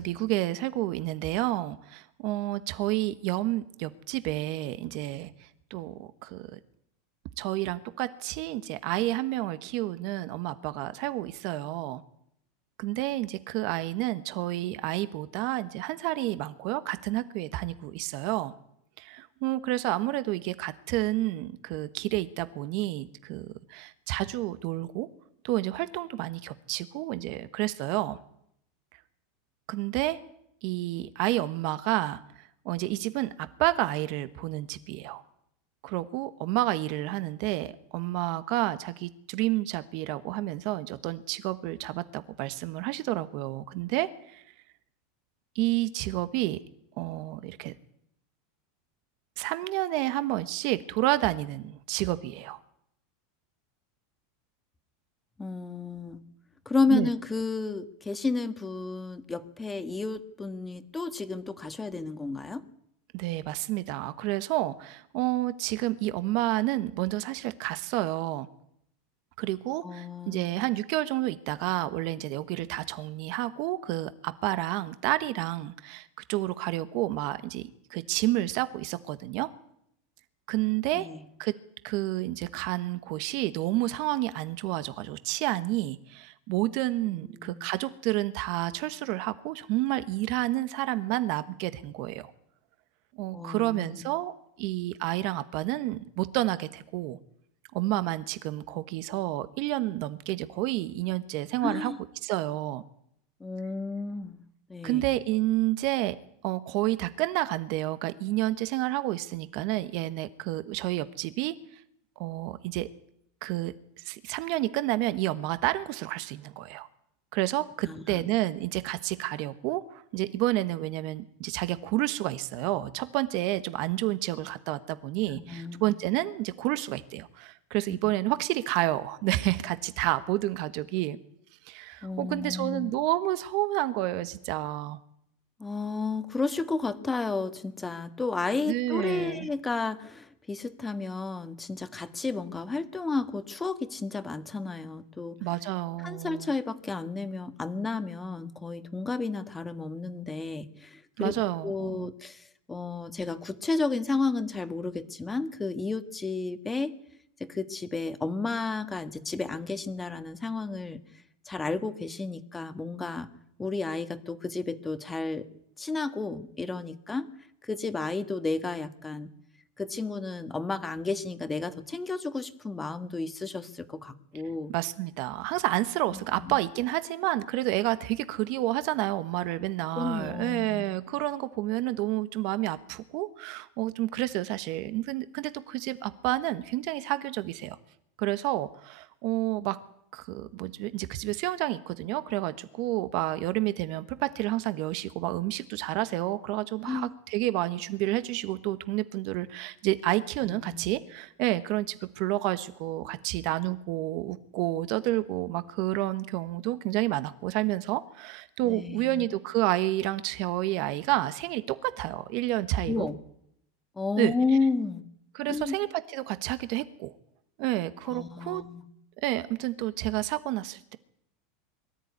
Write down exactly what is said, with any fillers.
미국에 살고 있는데요. 어 저희 옆 옆집에 인제 또 그 저희랑 똑같이 인제 아이 한 명을 키우는 엄마 아빠가 살고 있어요. 근데 인제 그 아이는 저희 아이보다 인제 한 살이 많고요. 같은 학교에 다니고 있어요. 어 그래서 아무래도 이게 같은 그 길에 있다 보니 그 자주 놀고 또 이제 활동도 많이 겹치고 인제 그랬어요. 근데 이 아이 엄마가 어 이제 이 집은 아빠가 아이를 보는 집이에요. 그러고 엄마가 일을 하는데 엄마가 자기 드림 잡이라고 하면서 이제 어떤 직업을 잡았다고 말씀을 하시더라고요. 근데 이 직업이 어 이렇게 삼 년에 한 번씩 돌아다니는 직업이에요. 어. 네. 그러면은 그 계시는 분 옆에 이웃분이 또 지금 또 가셔야 되는 건가요? 네, 맞습니다. 그래서 어 지금 이 엄마는 먼저 사실 갔어요. 그리고 어. 인제 한 육 개월 정도 있다가 원래 인제 여기를 다 정리하고 그 아빠랑 딸이랑 그쪽으로 가려고 막 인제 그 짐을 싸고 있었거든요. 근데 네. 그 그 인제 간 곳이 너무 상황이 안 좋아져 가지고 치안이 모든 그 음. 가족들은 다 철수를 하고 정말 일하는 사람만 남게 된 거예요. 어 어. 그러면서 이 아이랑 아빠는 못 떠나게 되고 엄마만 지금 거기서 일 년 넘게 이제 거의 이 년째 생활을 하고 있어요. 어. 근데 네. 인제 어 거의 다 끝나간대요. 그러니까 이 년째 생활을 하고 있으니까는 얘네 그 저희 옆집이 어 이제 그 스 삼 년이 끝나면 이 엄마가 다른 곳으로 갈 수 있는 거예요. 그래서 아. 그때는 인제 같이 가려고 인제 이번에는 왜냐면 인제 자기가 고를 수가 있어요. 첫 번째 좀 안 좋은 지역을 갔다 왔다 보니 두 아. 번째는 인제 고를 수가 있대요. 그래서 이번에는 확실히 가요. 네. 같이 다 모든 가족이. 어 근데 저는 어. 너무 서운한 거예요 진짜. 아 그러실 것 같아요 진짜. 또 아이 네. 또래가 비슷하면 진짜 같이 뭔가 활동하고 추억이 진짜 많잖아요. 또 한 살 맞아요. 차이밖에 안 내면 안 나면 거의 동갑이나 다름없는데 그리고 맞아요. 또 어 제가 구체적인 상황은 잘 모르겠지만 그 이웃집에 이제 그 집에 엄마가 인제 집에 안 계신다라는 상황을 잘 알고 계시니까 뭔가 우리 아이가 또 그 집에 또 잘 친하고 이러니까 그 집 아이도 내가 약간 그 친구는 엄마가 안 계시니까 내가 더 챙겨주고 싶은 마음도 있으셨을 것 같고. 맞습니다. 항상 안쓰러웠어요. 그러니까 아빠가 음. 있긴 하지만 그래도 애가 되게 그리워하잖아요 엄마를 맨날. 그럼요. 예. 그러는 거 보면은 너무 좀 마음이 아프고 어 좀 그랬어요 사실. 근데 근데 또 그 집 아빠는 굉장히 사교적이세요. 그래서 어 막 그 뭐지 인제 그 집에 수영장이 있거든요. 그래 가지고 막 여름이 되면 풀파티를 항상 여시고 막 음식도 잘하세요. 그래 가지고 막 되게 많이 준비를 해 주시고 또 동네 분들을 이제 아이 키우는 같이 예 그런 집을 불러 가지고 같이 나누고 웃고 떠들고 막 그런 경우도 굉장히 많았고 살면서. 또 네. 우연히도 그 아이랑 저희 아이가 생일이 똑같아요 일 년 차이로. 어머. 네. 어. 그래서 생일 파티도 같이 하기도 했고. 예. 그렇고 아. 예 아무튼 또 제가 사고 났을 때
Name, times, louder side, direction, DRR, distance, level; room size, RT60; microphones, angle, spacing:
voice 1, 0.0-6.6 7.4-12.0 12.8-18.6 19.0-25.1 25.4-28.2 29.7-30.2 30.6-35.2 35.8-44.4 45.5-46.6 47.0-47.7 49.4-52.6 56.9-57.1 63.1-68.5 69.4-79.5 80.5-81.1 81.4-81.5 81.8-92.3 93.2-94.3 94.6-97.2 97.7-101.9 102.2-102.8 104.8-106.2 106.4-111.8 112.2-112.9 113.4-116.9 117.3-131.2 131.6-135.0 138.7-139.5 145.4-146.5 151.2-152.1 174.7-187.8 188.2-189.8 190.1-213.1 214.2-214.3 215.3-217.2 217.6-218.6 219.2-221.0, right 17 dB, 55° right, 12 dB, 1.3 m, -30 dB
voice 2, 55.4-56.2 56.6-62.6 69.8-70.5 80.9-81.2 87.4-87.6 93.3-94.0 101.6-102.0 103.4-104.4 104.7-105.1 117.9-118.3 125.2-125.9 127.9-128.0 132.0-132.9 135.6-145.4 146.0-151.3 151.6-156.9 157.4-161.0 161.4-163.3 163.6-165.5 165.8-167.3 167.6-169.3 169.8-174.7 176.1-176.6 179.9-180.9 196.8-197.1 200.4-200.9 208.6-209.2 212.9-213.2 214.0-215.0 215.5-215.8 218.1-218.8, left 3 dB, 10° left, 10 dB, 1.6 m, -32 dB
23.0 x 13.5 x 9.6 m, 0.72 s
supercardioid pair, 135°, 0 cm